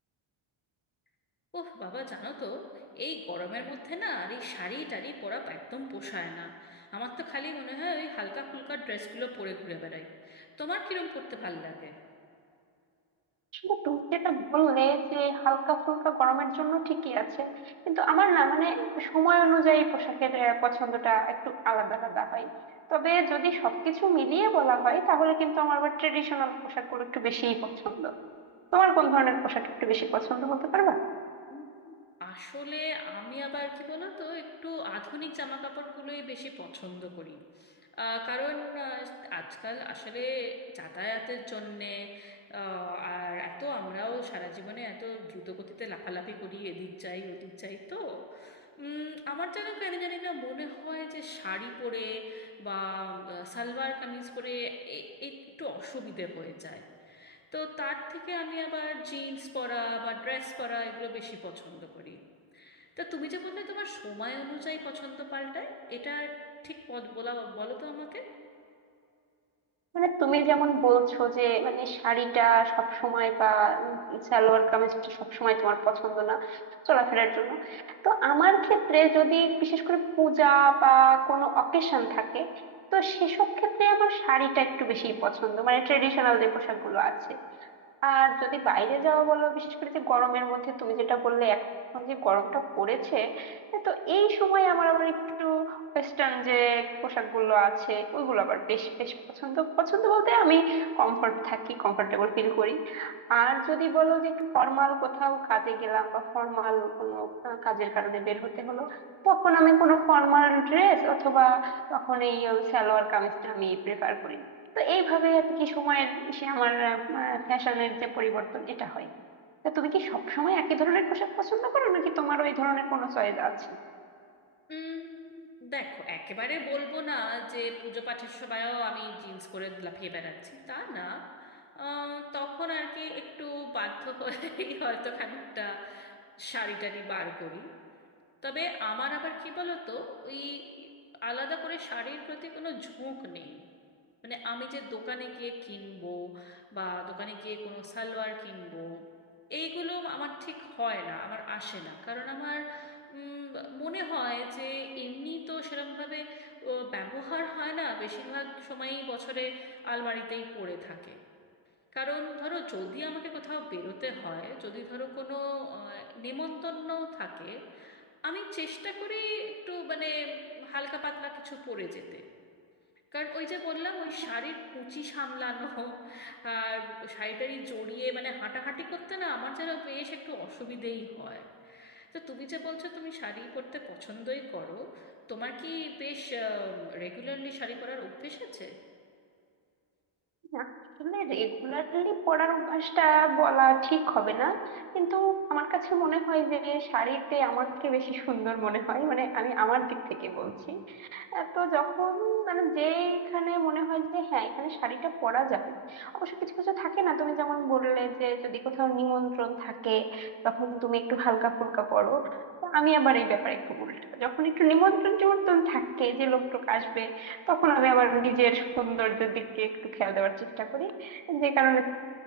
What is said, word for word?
ওহ বাবা, জানো তো, এই গরমের মধ্যে না আর এই শাড়ি টাড়ি পরা একদম পোষায় না। আমার তো খালি মনে হয় ওই হালকা ফুলকা ড্রেসগুলো পরে ঘুরে বেড়াই। তোমার কিরম করতে ভাল লাগে? আসলে তুমি যেটা বললে যে হালকা ফুলকা গরমের জন্য ঠিকই আছে, কিন্তু আমার না মানে সময় অনুযায়ী পোশাকের আহ, পছন্দটা একটু আলাদা আলাদা হয়। তবে যদি সবকিছু মিলিয়ে বলা হয় তাহলে কিন্তু আমার আবার ট্রেডিশনাল পোশাকগুলো একটু বেশিই পছন্দ। তোমার কোন ধরনের পোশাক একটু বেশি পছন্দ বলতে পারবা? আসলে আমি আবার কি বলো তো, একটু আধুনিক জামা কাপড়গুলোই বেশি পছন্দ করি। আহ, কারণ আহ, আজকাল আসলে যাতায়াতের জন্যে আহ, আর এত আমরাও সারা জীবনে এত দ্রুত গতিতে লাফালাফি করি, এদিক যাই ওদিক যাই, তো উম, আমার যেন কেন জানি না মনে হয় যে শাড়ি পরে বা আহ, সালোয়ার কামিজ পরে এ- একটু অসুবিধে হয়ে যায়। তো তার থেকে আমি আবার জিন্স পরা বা ড্রেস পরা এগুলো বেশি পছন্দ করি। তা তুমি যে বললে তোমার সময় অনুযায়ী পছন্দ পাল্টায়, এটা ঠিক পদ বলা, বলো তো আমাকে। মানে তুমি যেমন বলছো যে মানে শাড়িটা সব সময় বা উম, সালোয়ার কামিজটা সব সময় তোমার পছন্দ না চলাফেরার জন্য। তো আমার ক্ষেত্রে যদি বিশেষ করে পূজা বা কোনো অকেশন থাকে, তো সেসব ক্ষেত্রে আমার শাড়িটা একটু বেশি পছন্দ, মানে ট্রেডিশনাল যে পোশাকগুলো আছে। আর যদি বাইরে যাওয়া বলো, বিশেষ করে যে গরমের মধ্যে তুমি যেটা বললে এখন যে গরমটা পড়েছে, তো এই সময় আমার আবার একটু ওয়েস্টার্ন যে পোশাকগুলো আছে ওইগুলো আবার বেশ বেশ পছন্দ পছন্দ বলতে আমি কমফর্ট থাকি, কমফোর্টেবল ফিল করি। আর যদি বলো যে একটু ফর্মাল কোথাও কাজে গেলাম বা ফর্মাল কোনো আহ, কাজের কারণে বের হতে হলো, তখন আমি কোনো ফর্মাল ড্রেস অথবা তখন এই আহ, সালোয়ার কামিজটা আমি প্রেফার করি। তো এইভাবে আর কি সময়ের সে আমার ফ্যাশনের যে পরিবর্তন এটা হয়। তা তুমি কি সব সময় একই ধরনের পোশাক পছন্দ করো নাকি তোমারও এই ধরনের কোনো চয়েস আছে? উম, দেখো, একেবারে বলবো না যে পুজো পাঠের সময়ও আমি জিন্স পরে লাফিয়ে বেড়াচ্ছি, তা না। আহ, তখন আর কি একটু বাধ্য হয়েই হয়তো খানিকটা শাড়ি টাড়ি বার করি। তবে আমার আবার কি বলতো, ওই আলাদা করে শাড়ির প্রতি কোনো ঝোঁক নেই। মানে আমি যে দোকানে গিয়ে কিনবো বা দোকানে গিয়ে কোনো সালোয়ার কিনবো, এইগুলো আমার ঠিক হয় না, আমার আসে না। কারণ আমার উম, মনে হয় যে এমনি তো সেরকমভাবে ও, ব্যবহার হয় না, বেশিরভাগ সময়ই বছরে আলমারিতেই পড়ে থাকে। কারণ ধরো যদি আমাকে কোথাও বেরোতে হয়, যদি ধরো কোনো আহ, নেমন্তন্নও থাকে, আমি চেষ্টা করি একটু মানে হালকা পাতলা কিছু পরে যেতে। কারণ ওই যে বললাম, ওই শাড়ির কুঁচি সামলানো আর শাড়িটারি জড়িয়ে মানে হাঁটাহাঁটি করতে না আমার যেন বেশ একটু অসুবিধেই হয়। তো তুমি যে বলছো তুমি শাড়ি পরতে পছন্দই করো, তোমার কি বেশ রেগুলারলি শাড়ি পরার অভ্যেস আছে? না, আসলে রেগুলারলি পরার অভ্যাসটা বলা ঠিক হবে না, কিন্তু আমার কাছে মনে হয় যে শাড়িতে আমাকে বেশি সুন্দর মনে হয়, মানে আমি আমার দিক থেকে বলছি। আহ, তো যখন মানে যেখানে মনে হয় যে হ্যাঁ এখানে শাড়িটা পরা যাবে। অবশ্য কিছু কিছু থাকে না, তুমি যেমন বললে যে যদি কোথাও নিমন্ত্রণ থাকে তখন তুমি একটু হালকা ফুলকা পরো। তো আমি আবার এই ব্যাপারে একটু উল্টা, যখন একটু নিমন্ত্রণ টিমন্ত্রণ থাকে যে লোক টোক আসবে, তখন আমি আবার নিজের সৌন্দর্যের দিকে একটু খেয়াল দেওয়ার চেষ্টা করি। যে কারণে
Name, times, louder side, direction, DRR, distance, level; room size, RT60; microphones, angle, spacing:
voice 1, 1.5-2.6 2.9-12.0 31.5-55.3 55.6-62.2 62.5-66.3 66.6-68.2 124.7-130.3 130.7-137.7 138.4-140.9 141.2-143.7 144.2-149.0 149.5-161.2 161.9-172.2 173.1-188.8, left 2 dB, 20° left, 5 dB, 1.2 m, -37 dB
voice 2, 13.6-17.5 17.9-22.5 22.9-28.1 28.7-31.0 69.9-76.6 76.8-82.5 82.9-87.4 88.0-91.6 91.9-109.0 109.2-114.4 114.8-119.1 119.6-123.8 190.5-190.7 191.0-212.3 212.6-221.8, right 8 dB, 65° right, 10 dB, 0.9 m, -26 dB
13.0 x 9.1 x 5.7 m, 2.5 s
cardioid pair, 85°, 49 cm